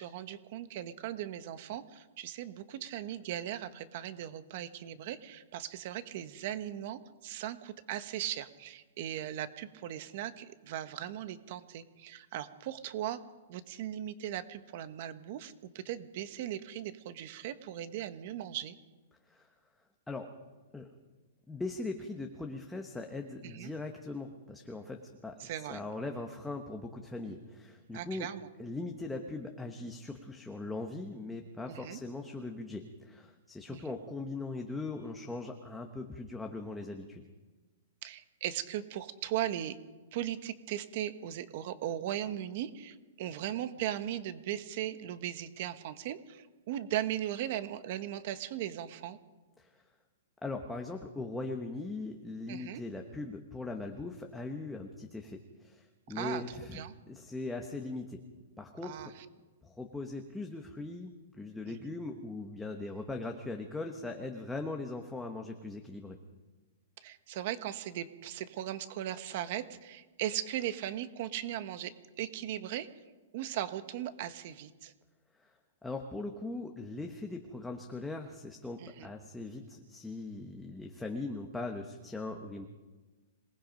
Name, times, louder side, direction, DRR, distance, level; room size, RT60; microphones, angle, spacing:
voice 1, 0.0-13.2 13.5-18.8 23.4-23.7 25.4-25.8 27.9-28.5 31.7-32.0 33.7-34.0 38.0-39.7 40.1-49.2 52.5-52.8 56.1-56.9 58.8-59.2 61.7-61.8 67.0-72.9 73.3-74.9 78.8-79.1, right 12 dB, 45° right, 12 dB, 1.2 m, -38 dB
voice 2, 21.5-28.3 28.6-37.2 49.6-49.8 50.4-58.2 58.6-59.1 59.6-66.2 75.4-75.5 75.8-82.6, left 3 dB, 5° left, 2 dB, 1.0 m, -40 dB
26.5 x 19.5 x 5.2 m, 1.2 s
hypercardioid pair, 165°, 0 cm